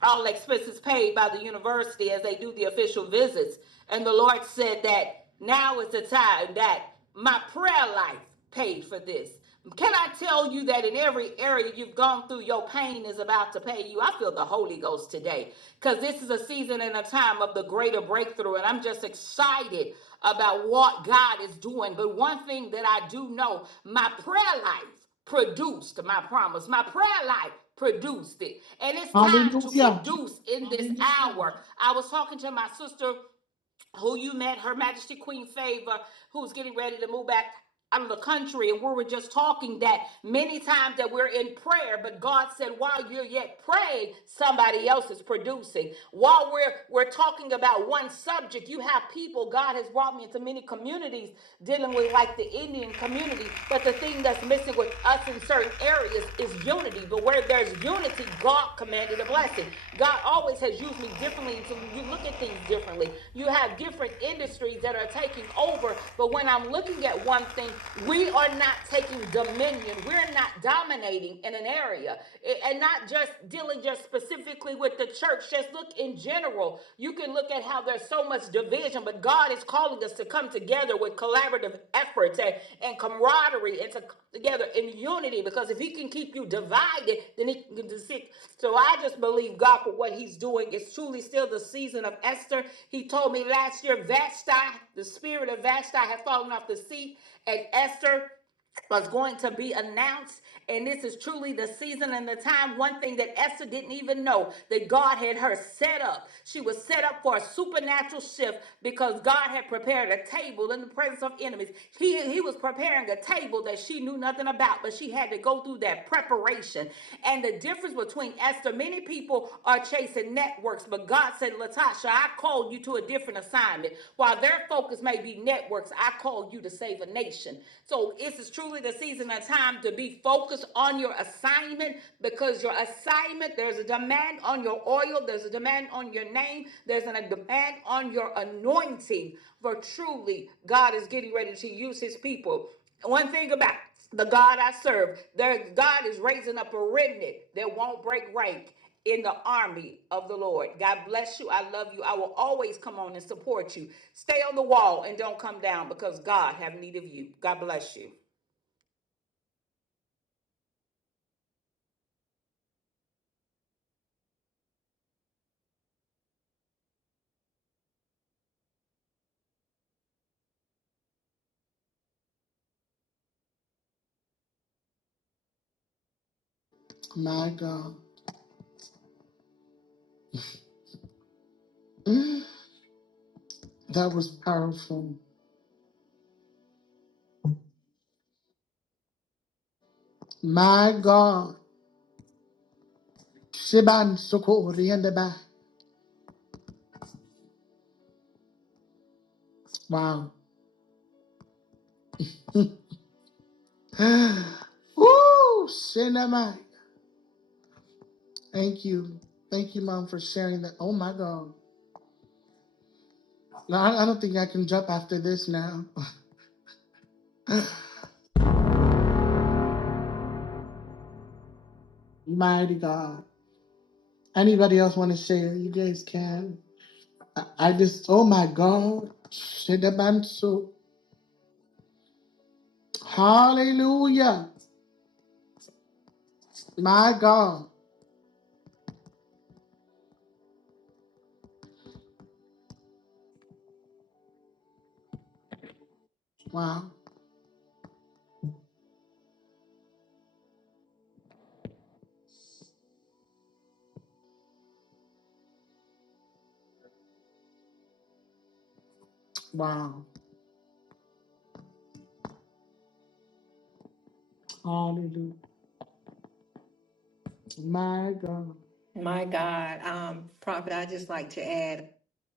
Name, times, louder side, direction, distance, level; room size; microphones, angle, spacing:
voice 1, 0.0-3.5 3.9-5.1 5.4-6.8 7.2-8.2 8.5-9.2 9.6-19.9 20.2-24.9 25.3-27.5 27.8-29.5 29.8-31.5 31.8-33.1 33.9-37.4 37.9-44.1 44.4-51.3 51.6-76.7 77.0-84.0 84.3-98.2 98.9-139.3 139.6-142.6 143.0-143.7 144.1-148.6 149.0-158.1, right 5 dB, 30° right, 1.3 m, -27 dB
voice 2, 29.1-30.0 177.2-177.9 180.3-180.6 182.1-182.6 183.9-185.1 187.4-187.5 190.4-191.5 193.5-195.4 199.9-200.3 202.2-202.7 203.9-204.7 205.0-206.6 208.5-209.2 209.5-211.5 213.5-216.1 217.5-218.1 218.4-221.1 222.3-223.2 224.3-226.6 227.4-230.7 232.9-234.5 236.5-237.6 246.5-246.9 248.4-248.5 259.5-260.0 264.6-265.3 267.6-268.5, left 5 dB, 30° left, 0.6 m, -23 dB
sound 1, 51.9-70.5, left 4 dB, 90° left, 3.8 m, -40 dB
voice 3, 268.9-271.8, right 2 dB, ahead, 2.3 m, -32 dB
12.5 x 11.0 x 5.0 m
wide cardioid pair, 160°, 14 cm